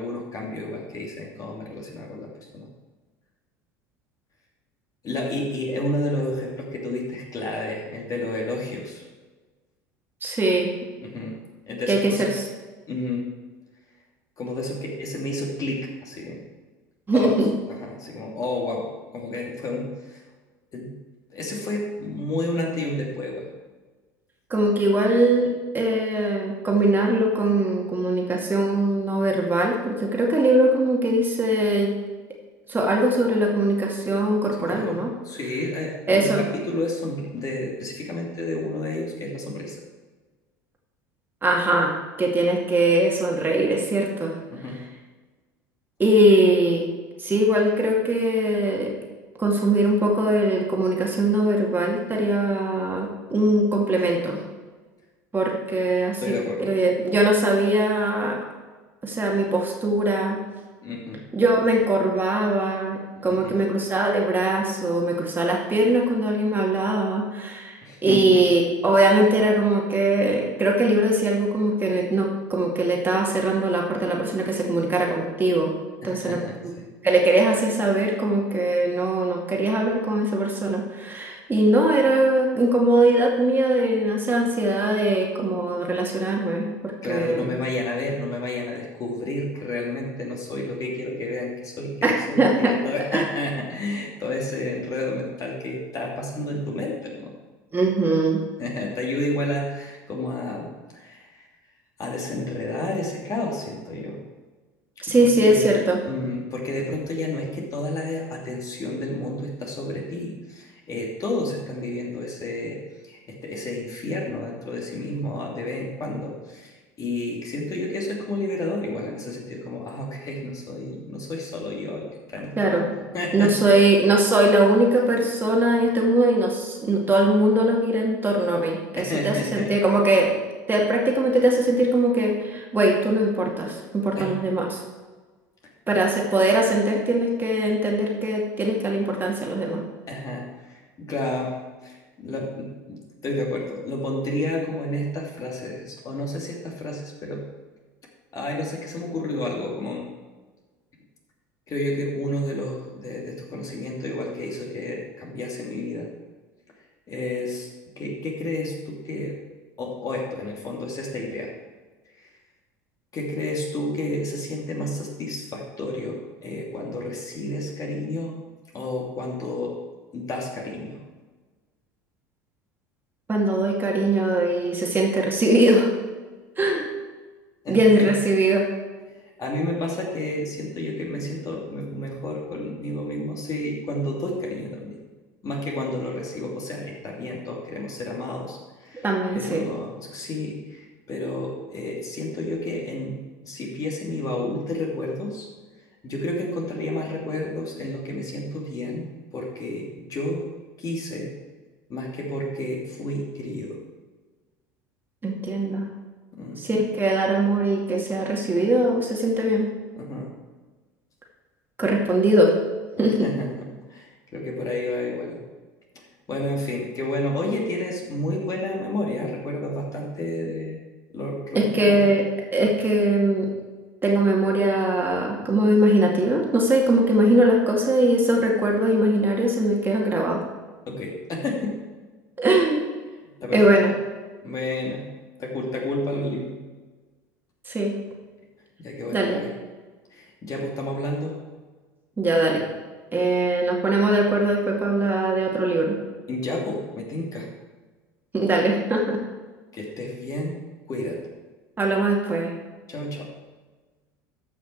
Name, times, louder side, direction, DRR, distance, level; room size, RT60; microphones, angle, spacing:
voice 1, 0.0-2.7 5.0-9.1 11.0-11.4 11.7-12.3 12.9-13.3 14.4-16.4 17.1-17.4 17.7-18.9 19.1-20.2 20.7-20.9 21.3-23.5 34.6-39.8 44.5-44.8 56.2-56.7 60.8-61.2 63.1-63.6 67.8-68.5 76.0-76.6 87.0-97.3 98.6-101.5 102.0-104.2 105.1-105.7 106.0-123.9 129.0-129.7 134.2-134.3 140.1-147.4 148.3-150.0 151.7-156.1 157.1-157.7 158.0-159.4 159.8-161.5 162.2-162.3 163.1-168.4 168.7-169.7 170.1-171.0 177.6-178.1 179.4-185.0 185.4-189.0 189.3-195.5 196.0-200.5 200.8-201.3 201.9-203.8 206.3-206.6 210.0-210.3 213.0-215.4 216.3-220.8 221.1-222.1 230.9-231.8 233.3-233.6 234.4-235.1 235.4-236.6 238.8-239.5 240.1-241.4 243.1-243.4 246.3-247.5 249.7-250.6 250.9-251.2 252.9-253.3, left 1 dB, 35° left, -1 dB, 2.8 m, -30 dB
voice 2, 10.2-10.7 11.9-12.4 17.1-17.5 24.5-25.5 25.7-31.9 32.7-35.1 36.1-36.4 41.4-41.9 42.2-44.3 46.0-46.8 47.2-48.9 49.4-54.4 55.3-56.2 56.6-58.4 59.0-60.4 61.3-75.7 76.0-76.4 77.0-87.6 92.0-92.7 93.1-93.3 97.7-98.4 105.0-106.0 122.6-122.9 123.3-130.3 130.7-134.8 135.9-139.8 173.3-175.9 176.6-176.9 177.7-178.6 188.9-189.6 205.2-205.9 206.6-209.7 211.8-212.5 213.0-213.3 221.5-222.2 222.5-223.5 224.0-230.4 232.4-232.8 233.5-233.9 237.7-238.0 239.1-239.4 242.2-242.6 243.1-246.0 248.3-249.2 251.8-252.5, right 1 dB, 20° right, -1 dB, 2.4 m, -21 dB
14.0 x 6.0 x 4.7 m, 1.3 s
figure-of-eight pair, 70°, 10 cm